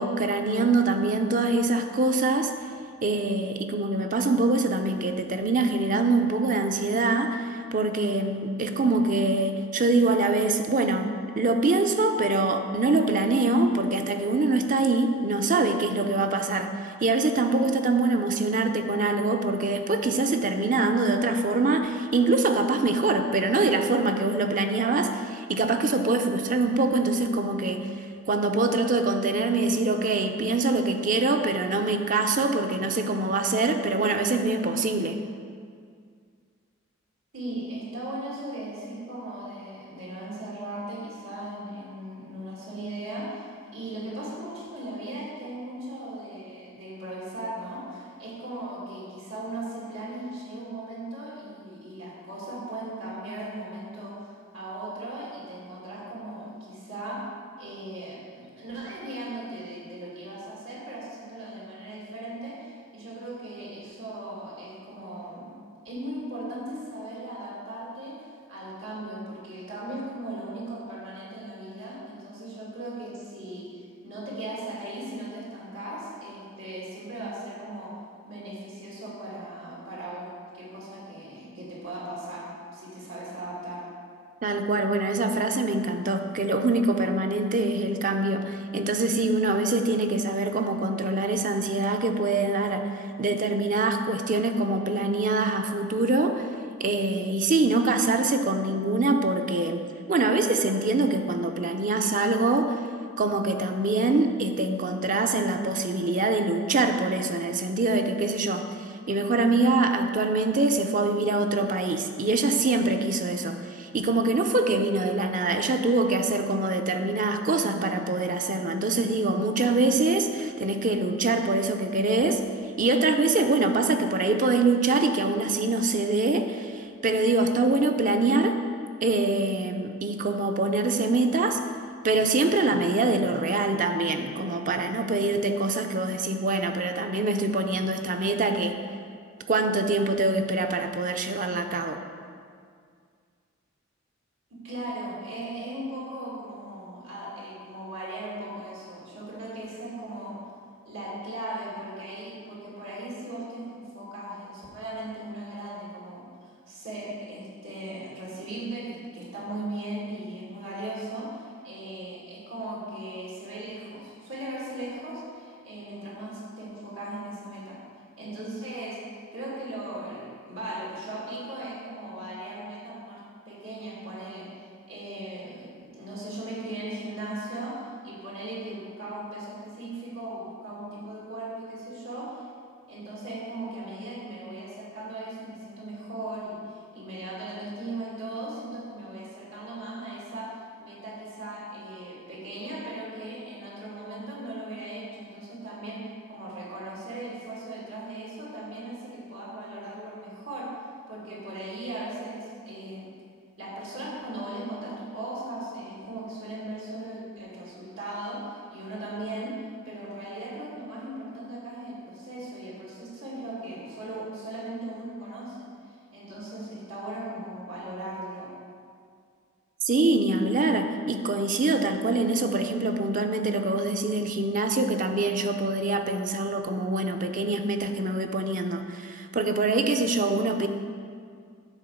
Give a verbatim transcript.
craneando también todas esas cosas eh, y como que me pasa un poco eso también, que te termina generando un poco de ansiedad porque es como que yo digo a la vez, bueno, lo pienso pero no lo planeo porque hasta que uno no está ahí no sabe qué es lo que va a pasar y a veces tampoco está tan bueno emocionarte con algo porque después quizás se termina dando de otra forma, incluso capaz mejor, pero no de la forma que vos lo planeabas y capaz que eso puede frustrar un poco, entonces como que cuando puedo trato de contenerme y decir, ok, pienso lo que quiero, pero no me caso porque no sé cómo va a ser, pero bueno, a veces es imposible. Sí, está bueno eso que decís como de, de no encerrarte quizá en, en una sola idea. Y lo que pasa mucho con la vida es que hay mucho de, de improvisar, ¿no? Es como que quizá uno hace planes y llega un momento y, y las cosas pueden cambiar de un momento a otro y te encontrás como quizá, eh, no desviándote de, de lo que ibas a hacer, pero haciéndolo de manera diferente. Y yo creo que eso es como es muy importante saber adaptarte al cambio, porque el cambio es como lo único permanente en la vida. Entonces yo creo que si no te quedas ahí, si no te estancás, este, siempre va a ser como beneficioso para, para vos cualquier cosa que, que te pueda pasar, si te sabes adaptar. Tal cual, bueno, esa frase me encantó, que lo único permanente es el cambio. Entonces sí, uno a veces tiene que saber cómo controlar esa ansiedad que puede dar determinadas cuestiones como planeadas a futuro. Eh, y sí, no casarse con ninguna porque, bueno, a veces entiendo que cuando planeas algo, como que también eh, te encontrás en la posibilidad de luchar por eso, en el sentido de que, qué sé yo, mi mejor amiga actualmente se fue a vivir a otro país y ella siempre quiso eso. Y como que no fue que vino de la nada, ella tuvo que hacer como determinadas cosas para poder hacerlo. Entonces digo, muchas veces tenés que luchar por eso que querés y otras veces, bueno, pasa que por ahí podés luchar y que aún así no se dé, pero digo, está bueno planear eh, y como ponerse metas, pero siempre a la medida de lo real también, como para no pedirte cosas que vos decís, bueno, pero también me estoy poniendo esta meta que cuánto tiempo tengo que esperar para poder llevarla a cabo. Claro, es, es un poco como, a- eh, como variar un poco eso. Yo creo que esa es como la clave, porque ahí, porque por ahí si vos te enfocas en solamente una grande, como ser, este, recibirte, que, que está muy bien y es muy valioso, eh, es como que se ve lejos, suele verse lejos, eh, mientras más te enfocas en esa meta. Entonces, creo que lo, va, lo que yo aplico es como variar metas más pequeñas, ponele, eh, no sé, yo me inscribí en el gimnasio y ponele que buscaba un peso específico o buscaba un tipo de cuerpo y qué sé yo. Entonces es como que a medida que me voy acercando a eso y me siento mejor y, y me levanto la autoestima y todo, siento que me voy acercando más a esa meta quizá, eh, pequeña, pero que en otro momento no lo hubiera hecho. Entonces también como reconocer el esfuerzo detrás de eso también hace que puedas valorarlo mejor, porque por ahí a veces, eh, las personas cuando vos les contás tus cosas, eh, es como que suelen ver solo el, el resultado y uno también, pero en realidad creo que lo más importante acá es el proceso y el proceso es lo que solo, solamente uno conoce. Entonces está bueno como valorarlo. Sí, ni hablar. Y coincido tal cual en eso, por ejemplo, puntualmente lo que vos decís del gimnasio, que también yo podría pensarlo como, bueno, pequeñas metas que me voy poniendo. Porque por ahí, qué sé yo, uno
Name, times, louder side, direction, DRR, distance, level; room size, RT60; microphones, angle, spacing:
voice 1, 0.0-2.5 3.0-16.7 17.0-27.9 28.3-35.2 84.4-92.9 93.2-96.5 96.8-99.8 100.1-102.8 103.2-108.7 109.1-122.4 122.8-128.6 129.0-131.6 132.0-138.8 139.5-142.0 219.8-230.7, right 2 dB, 40° right, 7 dB, 0.5 m, -24 dB
voice 2, 37.3-57.2 57.6-65.5 65.8-77.9 78.2-80.2 80.5-82.4 82.7-83.8 144.5-150.4 150.8-167.8 168.2-169.0 169.3-182.4 182.9-196.0 196.3-200.7 201.1-203.1 203.6-218.5, right 1 dB, 90° right, -6 dB, 2.3 m, -38 dB
9.7 x 4.4 x 6.3 m, 2.1 s
head